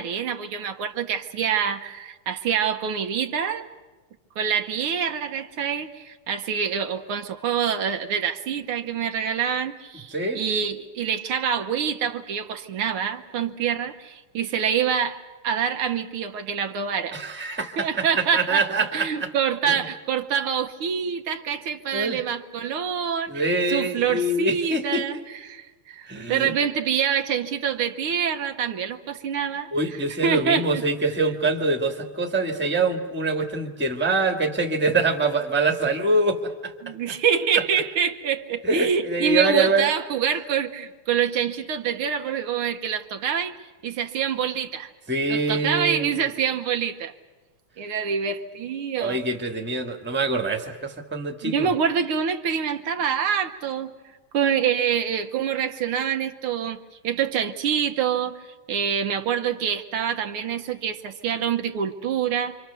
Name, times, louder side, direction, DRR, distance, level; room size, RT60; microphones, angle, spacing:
voice 1, 0.0-3.7 4.4-17.3 17.8-30.8 36.8-43.6 43.8-44.9 45.3-47.1 47.8-49.2 51.4-53.9 54.3-62.6, right 7 dB, 80° right, 5 dB, 1.9 m, -26 dB
voice 2, 17.1-19.3 19.6-19.7 21.9-22.2 23.3-25.0 26.1-26.5 29.7-36.7 38.6-39.9 45.1-46.3 49.0-51.7, right 2 dB, 5° right, 4 dB, 1.4 m, -24 dB
27.0 x 25.0 x 6.9 m, 1.3 s
omnidirectional pair, 2.4 m